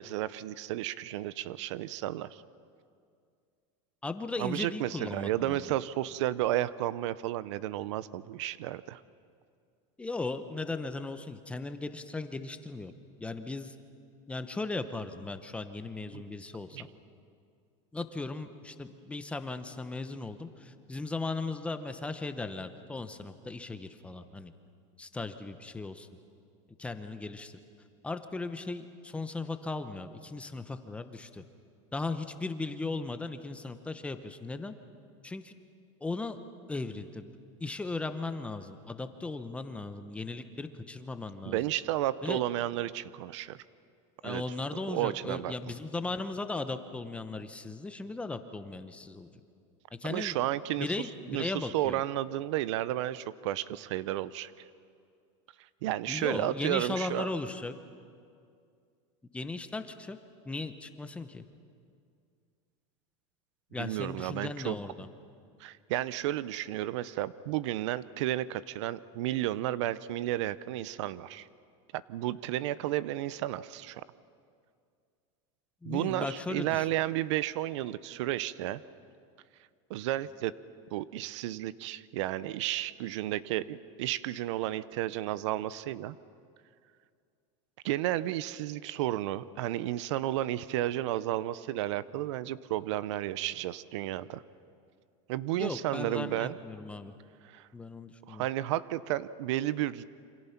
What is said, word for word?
Mesela fiziksel iş gücünde çalışan insanlar. Abi burada inceliği mesela ya da mesela sosyal bir ayaklanmaya falan neden olmaz mı bu işlerde? Yok, neden neden olsun ki? Kendini geliştiren geliştirmiyor. Yani biz yani şöyle yapardım ben şu an yeni mezun birisi olsam. Atıyorum işte bilgisayar mühendisliğinden mezun oldum. Bizim zamanımızda mesela şey derlerdi. Son sınıfta işe gir falan, hani staj gibi bir şey olsun. Kendini geliştir. Artık öyle bir şey son sınıfa kalmıyor. İkinci sınıfa kadar düştü. Daha hiçbir bilgi olmadan ikinci sınıfta şey yapıyorsun. Neden? Çünkü ona evrildi. İşi öğrenmen lazım. Adapte olman lazım. Yenilikleri kaçırmaman lazım. Ben işte adapte Ve, olamayanlar için konuşuyorum. Yani evet, onlar da olacak. Ya bizim zamanımızda da adapte olmayanlar işsizdi. Şimdi de adapte olmayan işsiz olacak. Yani ama şu anki nüfus, birey, nüfusu oranladığında ileride bence çok başka sayılar olacak. Yani şöyle Yok, atıyorum yeni iş alanlar an... oluşacak. Yeni işler çıkacak. Niye çıkmasın ki? Yani bilmiyorum ya, ben çok... Orada. Yani şöyle düşünüyorum, mesela bugünden treni kaçıran milyonlar, belki milyara yakın insan var. Yani bu treni yakalayabilen insan az şu an. Bunlar hmm, ilerleyen bir beş on yıllık süreçte özellikle bu işsizlik, yani iş gücündeki iş gücüne olan ihtiyacın azalmasıyla genel bir işsizlik sorunu, hani insan olan ihtiyacın azalmasıyla alakalı bence problemler yaşayacağız dünyada. Ve bu Yok, insanların ben, ben, abi. ben onu hani hakikaten belli bir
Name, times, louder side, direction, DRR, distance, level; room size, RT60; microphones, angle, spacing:
voice 1, 0.0-2.4 4.4-9.0 16.1-16.2 16.7-16.8 41.4-43.6 44.2-44.4 44.9-45.5 50.0-50.9 51.3-54.5 55.8-57.3 63.8-64.8 65.6-71.5 71.9-74.0 75.8-78.8 79.9-80.5 80.9-86.2 87.8-94.4 95.3-96.6 97.4-97.7 98.3-100.0, right 14 dB, 70° right, 18 dB, 0.7 m, -32 dB
voice 2, 4.0-5.7 10.0-12.9 13.2-13.8 14.3-16.9 17.9-24.5 25.0-26.1 26.8-27.6 28.0-31.4 31.9-34.8 35.2-35.6 36.0-36.4 36.7-37.3 37.6-41.7 42.2-42.4 44.2-49.3 49.9-50.3 50.8-52.0 56.1-57.7 59.3-60.2 60.4-61.4 63.7-65.1 75.8-76.9 95.5-97.1 97.7-98.5, left 3 dB, 10° left, 9 dB, 0.9 m, -37 dB
28.0 x 26.0 x 5.8 m, 2.3 s
supercardioid pair, 160°, 16 cm